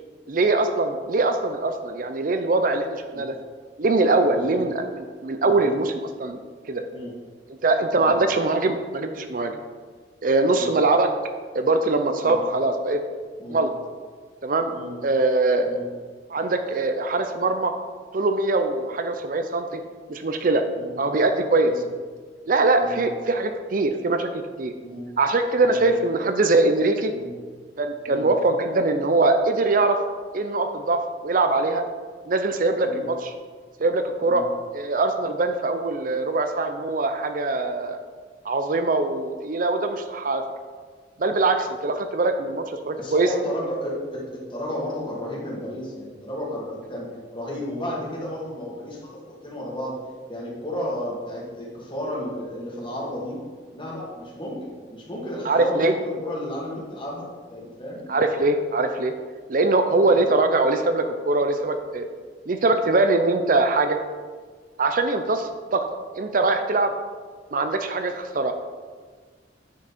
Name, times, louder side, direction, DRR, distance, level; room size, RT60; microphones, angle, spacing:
voice 1, 0.3-3.3 3.8-6.4 6.7-6.8 7.6-9.6 10.2-11.1 11.5-13.0 13.5-13.7 14.4-14.7 15.0-15.7 16.3-17.7 18.1-19.8 20.1-20.6 21.0-21.7 22.5-24.7 25.2-27.1 27.8-30.0 30.3-31.8 32.3-33.3 33.8-34.4 34.7-38.0 38.4-40.4 41.2-43.3 55.5-55.9 58.1-59.1 59.5-62.1 62.5-64.0 64.8-65.8 66.2-66.9 67.5-68.5, right 2 dB, 50° right, 7 dB, 0.6 m, -22 dB
voice 2, 4.3-4.6 5.4-5.6 6.9-7.1 8.0-8.2 10.5-10.7 12.2-12.4 13.4-13.6 14.7-14.9 15.6-15.9 20.8-21.0 21.6-21.8 22.8-23.0 24.8-25.1 25.6-25.9 27.1-27.3 28.1-28.3 32.8-33.0 34.3-34.5 42.9-49.9 50.3-53.4 53.7-58.0 60.0-60.1, left 1 dB, 30° left, -4 dB, 2.3 m, -33 dB
9.7 x 6.3 x 4.3 m, 1.5 s
head